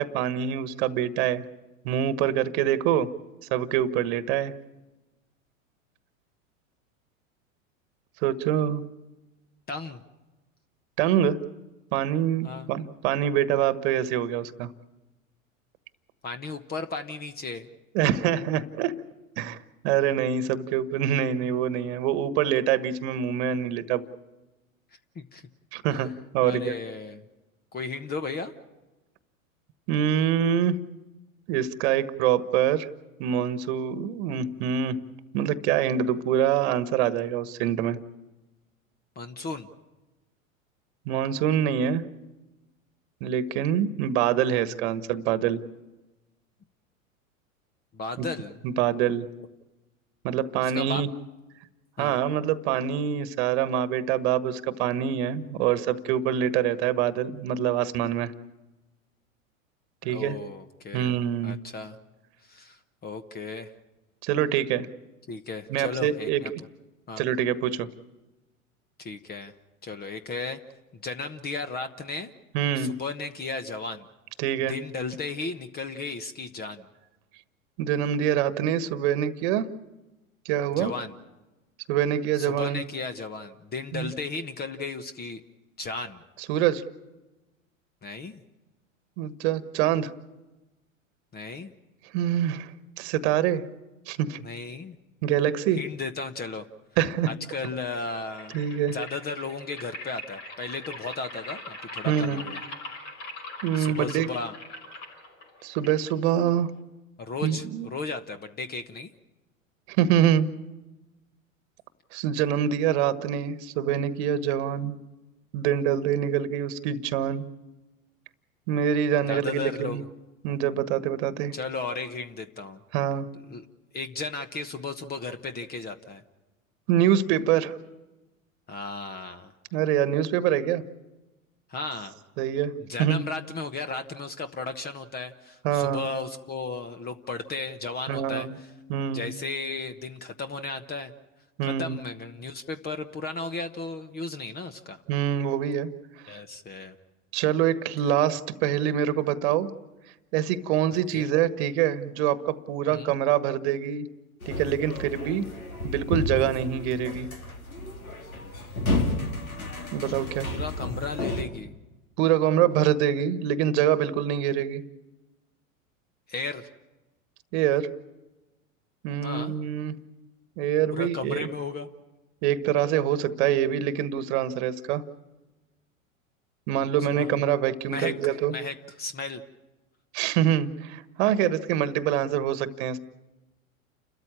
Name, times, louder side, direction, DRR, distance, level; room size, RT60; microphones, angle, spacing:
voice 1, 0.0-1.4 1.8-3.1 3.5-4.5 8.2-8.8 11.0-11.4 11.9-14.7 17.9-18.9 19.4-19.6 19.8-24.1 25.7-26.7 29.9-30.8 31.5-32.9 33.2-35.0 35.3-38.0 41.1-42.0 43.2-45.6 48.2-48.3 48.6-49.2 50.2-51.1 52.0-58.3 60.0-60.4 60.9-61.6 64.2-64.9 65.7-66.4 67.2-67.9 72.5-72.9 74.4-74.8 77.8-79.7 80.4-80.9 81.9-82.8 83.9-84.1 86.5-86.8 89.2-90.1 92.1-93.6 94.1-94.4 95.2-95.8 97.0-97.3 98.5-99.0 102.0-102.4 103.6-104.3 105.6-106.7 107.4-107.9 110.0-110.5 112.1-115.0 115.5-117.4 118.7-120.0 120.4-121.5 122.9-123.3 126.9-127.7 129.7-130.8 132.4-133.2 135.6-136.1 138.1-138.6 138.9-139.3 141.6-142.0 145.1-145.9 146.2-146.4 147.3-149.7 150.3-154.1 154.5-155.4 155.8-157.3 159.9-160.5 162.2-164.8 167.5-167.9 169.0-169.9 170.6-171.5 172.4-175.0 176.7-178.5 180.1-183.0, right 10 dB, 50° right, 13 dB, 1.3 m, -25 dB
voice 2, 9.7-10.0 12.4-12.7 16.2-17.7 25.1-25.4 25.9-26.1 26.4-27.2 27.7-28.5 39.2-39.7 47.9-48.5 50.6-51.0 52.0-52.2 60.1-62.0 62.4-63.7 65.3-66.5 67.1-67.2 69.0-69.5 69.8-70.6 71.0-72.3 72.7-74.1 74.7-76.9 80.8-81.1 82.3-85.4 85.8-86.2 88.0-88.4 91.3-91.7 94.4-95.0 95.7-96.7 97.3-98.6 98.9-102.6 103.7-104.6 107.2-107.6 107.9-109.1 119.3-120.1 121.5-122.8 123.5-123.6 123.9-126.2 128.7-129.5 131.7-132.2 132.9-138.7 139.1-141.1 141.6-145.0 146.3-146.9 150.9-151.3 152.9-153.1 160.4-161.7 166.3-166.7 169.2-169.5 170.9-171.9 177.1-177.4 177.9-178.1 178.5-179.4, left 3 dB, 25° left, 11 dB, 1.1 m, -35 dB
sound 1, 97.9-106.8, left 2 dB, 70° left, 5.6 m, -42 dB
sound 2, 154.4-161.4, left 2 dB, 85° left, 2.6 m, -31 dB
30.0 x 13.5 x 8.9 m, 1.1 s
hypercardioid pair, 95°, 41 cm